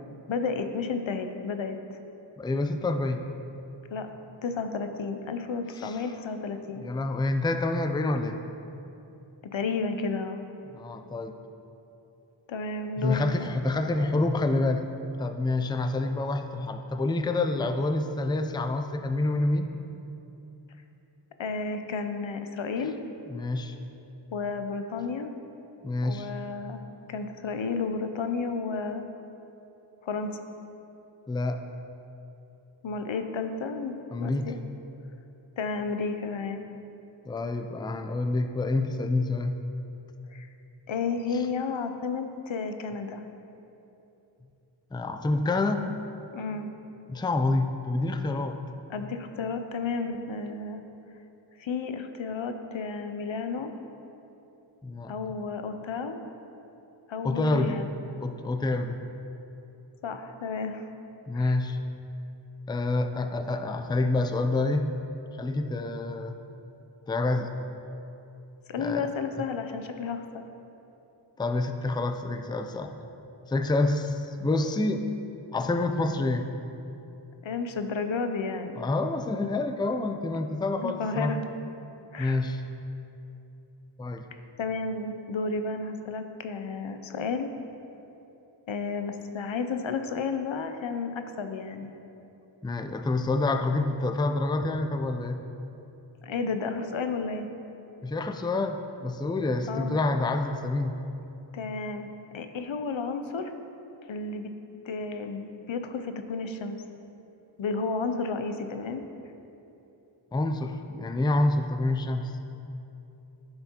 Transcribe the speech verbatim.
بدأت مش انتهت، بدأت. يبقى ستة وأربعين. لا تسعة وتلاتين، ألف وتسعمية تسعة وتلاتين. يا لهوي، هي انتهت تمانية وأربعين ولا ايه؟ تقريبا كده. اه طيب تمام. دخلت في دخلت في الحروب، خلي بالك. طب ماشي، انا هسألك بقى واحد في الحرب. طب قولي لي كده، العدوان الثلاثي على مصر كان مين ومين ومين؟ آه كان إسرائيل ماشي وبريطانيا، ماشي وكانت إسرائيل وبريطانيا وفرنسا. لا. امال ايه التالتة؟ امريكا. تمام امريكا. تمام. طيب هنقول لك بقى، انت سألني سؤال. ايه هي عاصمة كندا؟ عاصمة كندا؟ امم صعبة دي، طب اديني اختيارات. اديك اختيارات. تمام. آه في اختيارات، آه، ميلانو لا. او اوتاو او اوتاو. مونريال. أوت- اوتاو دي. صح. تمام. ماشي. أه أه أه أه. هسألك بقى سؤال بقى، ايه خليكي ت- تعرزي. اسألني بقى أه. اسئلة سهلة عشان شكلي هخسر. طب يا ستي خلاص، اسألك سؤال سهل. اسألك سؤال س- بصي، عاصمة مصر ايه؟ ايه مش الدرجة دي يعني. اهو بسهلها لك اهو، ما انت ما انت سهلة خالص القاهرة. الصراحة. ماشي. طيب. تمام دوري بقى. انا هسألك آه، سؤال، آه، بس عايزة اسألك سؤال بقى عشان اكسب يعني. ماشي. طب السؤال ده هتاخديه بثلاث درجات يعني، طب ولا ايه؟ ايه ده ده اخر سؤال ولا ايه؟ مش آخر سؤال، بس قول يا ستي، بتقولي اه عايز تكسبيني. تمام. ايه هو العنصر اللي بت... بيدخل في تكوين الشمس، بي- هو عنصر رئيسي. تمام. عنصر؟ يعني ايه عنصر في تكوين الشمس؟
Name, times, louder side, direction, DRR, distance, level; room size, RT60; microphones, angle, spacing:
voice 1, 0.3-1.8 3.9-4.1 4.4-6.8 9.5-10.4 12.5-13.5 21.4-23.0 24.3-25.3 26.0-26.8 27.1-29.1 30.0-30.4 32.8-33.9 34.2-34.6 35.6-36.6 40.3-40.5 40.9-43.2 46.3-46.7 48.9-50.8 51.6-53.7 55.1-56.2 57.1-57.9 60.0-60.9 61.3-61.6 68.7-70.4 77.4-78.8 80.8-81.4 82.1-82.4 84.6-87.5 88.7-91.9 96.2-97.5 99.7-100.0 101.5-103.5 104.1-104.5 104.9-106.8 107.6-109.0, left 4 dB, 90° left, 7 dB, 0.6 m, -32 dB
voice 2, 2.4-3.3 5.8-6.0 6.8-8.4 10.7-11.4 13.0-14.9 15.2-19.7 23.3-23.8 25.8-26.3 31.3-31.6 34.1-34.5 37.3-39.6 41.3-41.4 44.9-45.9 47.1-48.6 54.8-55.1 57.2-57.8 58.2-59.0 61.3-61.8 62.7-64.9 65.4-66.4 67.1-67.5 68.8-69.1 71.4-72.9 73.5-75.1 75.5-76.5 78.8-81.4 82.2-82.6 84.0-84.3 92.6-95.4 98.0-101.0 110.3-112.3, left 2 dB, 10° left, 7 dB, 0.3 m, -27 dB
10.0 x 6.9 x 2.9 m, 2.9 s
wide cardioid pair, 50°, 45 cm